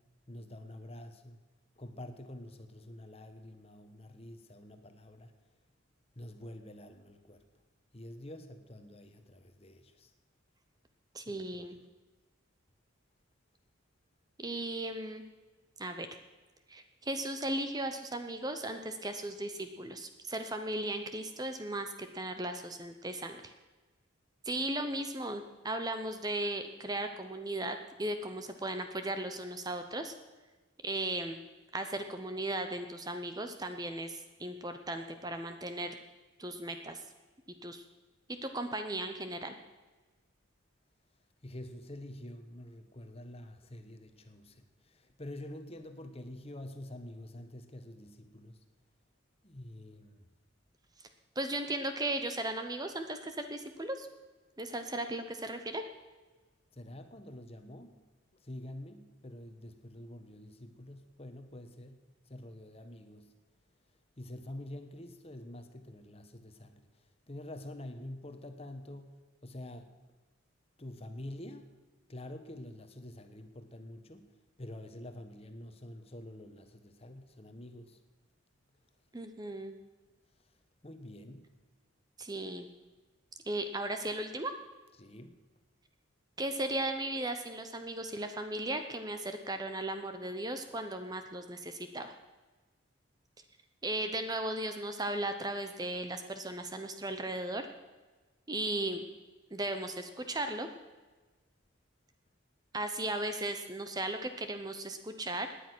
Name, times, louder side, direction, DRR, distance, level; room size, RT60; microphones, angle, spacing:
voice 1, 0.3-1.4 1.8-5.3 6.2-7.4 7.9-10.1 11.3-11.7 41.4-48.6 49.4-50.2 56.7-58.0 58.4-63.3 64.2-66.9 67.3-69.9 70.8-71.7 72.1-74.3 74.6-78.0 80.8-81.4 84.9-85.4, left 1 dB, 30° left, 8 dB, 1.2 m, -47 dB
voice 2, 11.1-11.8 14.4-15.2 15.8-16.1 16.7-23.5 24.5-30.1 30.8-31.4 31.7-36.0 36.4-37.0 37.6-37.8 38.4-39.6 51.4-54.1 54.6-55.8 79.1-79.7 82.2-82.7 83.5-84.5 86.4-92.1 93.8-97.6 98.5-99.0 99.5-100.7 102.7-105.5, right 1 dB, 20° right, 7 dB, 0.8 m, -36 dB
18.0 x 10.0 x 6.2 m, 1.3 s
head